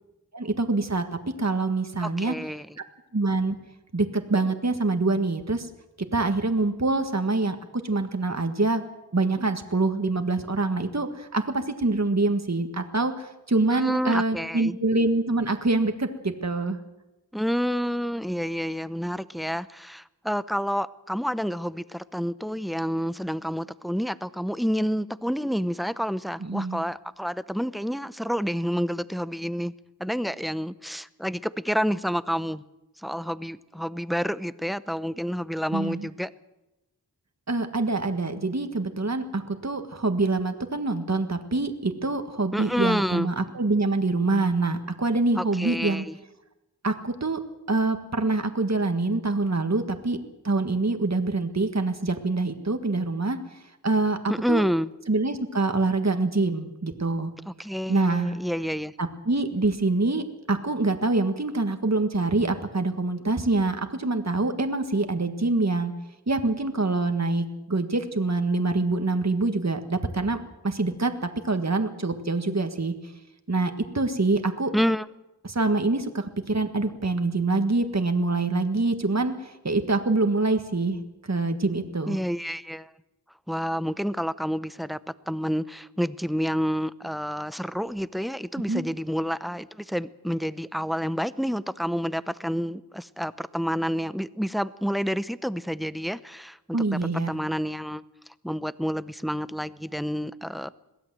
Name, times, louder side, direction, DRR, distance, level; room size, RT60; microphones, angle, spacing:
voice 1, 0.3-2.3 3.1-3.6 3.9-5.7 6.1-8.8 9.1-16.8 26.4-26.8 35.7-36.1 37.5-46.1 46.8-47.4 47.7-50.2 50.4-53.4 53.8-54.2 54.5-54.6 55.1-57.3 57.9-58.3 59.0-65.9 66.3-70.4 70.6-73.0 73.5-74.7 75.4-81.0 81.2-82.2 88.7-88.8 96.7-97.3, right 3 dB, 40° right, 7 dB, 1.7 m, -25 dB
voice 2, 2.0-2.7 13.7-14.8 17.3-29.7 30.0-32.6 33.0-36.3 42.5-43.3 45.4-46.2 54.3-54.9 57.5-58.9 74.7-75.1 82.1-82.9 83.5-85.0 85.3-97.0 97.3-98.0 98.4-100.7, equal, ahead, 15 dB, 0.7 m, -29 dB
22.5 x 16.5 x 7.6 m, 0.96 s
wide cardioid pair, 40°, 39 cm